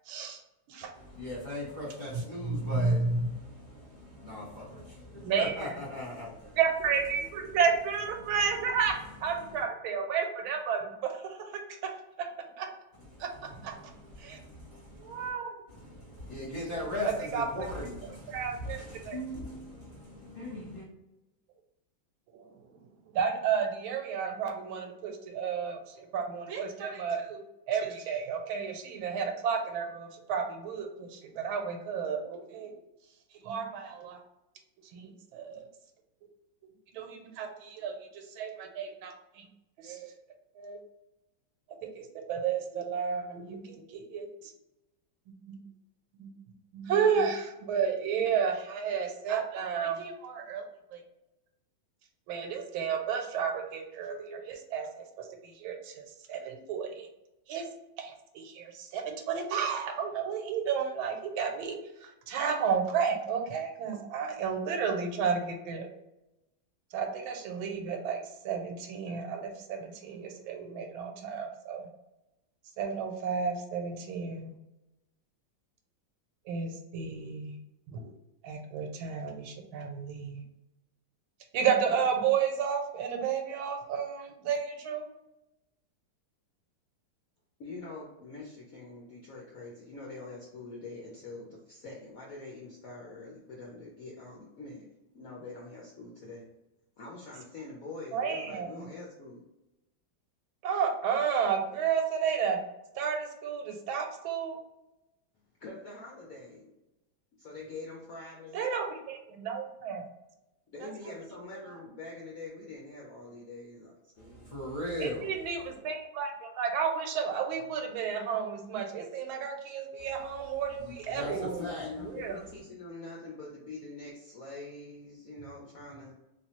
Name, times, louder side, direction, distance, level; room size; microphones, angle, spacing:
voice 1, 0.1-0.4 0.7-0.9 2.5-3.2 5.2-5.7 6.6-11.9 12.2-12.3 12.6-12.7 13.2-13.7 14.2-14.4 15.0-15.6 17.0-17.7 18.3-18.8 19.1-19.2 22.3-22.4 23.1-32.8 33.4-34.2 34.9-35.6 36.9-39.5 39.8-40.1 40.6-40.8 41.9-44.5 45.5-45.6 46.2-46.3 46.7-50.6 50.9-51.0 52.3-55.3 55.6-56.0 56.3-57.1 57.5-57.7 58.0-65.9 66.9-68.2 68.4-71.9 72.8-74.5 76.5-77.6 77.9-78.1 78.4-80.4 81.5-85.0 98.1-98.9 100.6-102.6 102.9-104.6 108.5-110.1 110.8-110.9 111.7-111.8 115.0-122.4, right 6 dB, 85° right, 1.4 m, -32 dB
voice 2, 0.9-6.6 7.5-7.6 8.2-8.3 9.5-9.6 13.1-15.3 15.7-20.9 114.2-115.3 120.0-120.1 120.8-121.9, left 1 dB, 35° left, 1.1 m, -39 dB
voice 3, 87.6-94.9 95.1-96.4 97.0-99.4 105.6-106.7 107.4-108.7 110.7-114.5 121.2-126.1, left 3 dB, 65° left, 0.8 m, -44 dB
3.3 x 2.9 x 3.0 m
omnidirectional pair, 2.2 m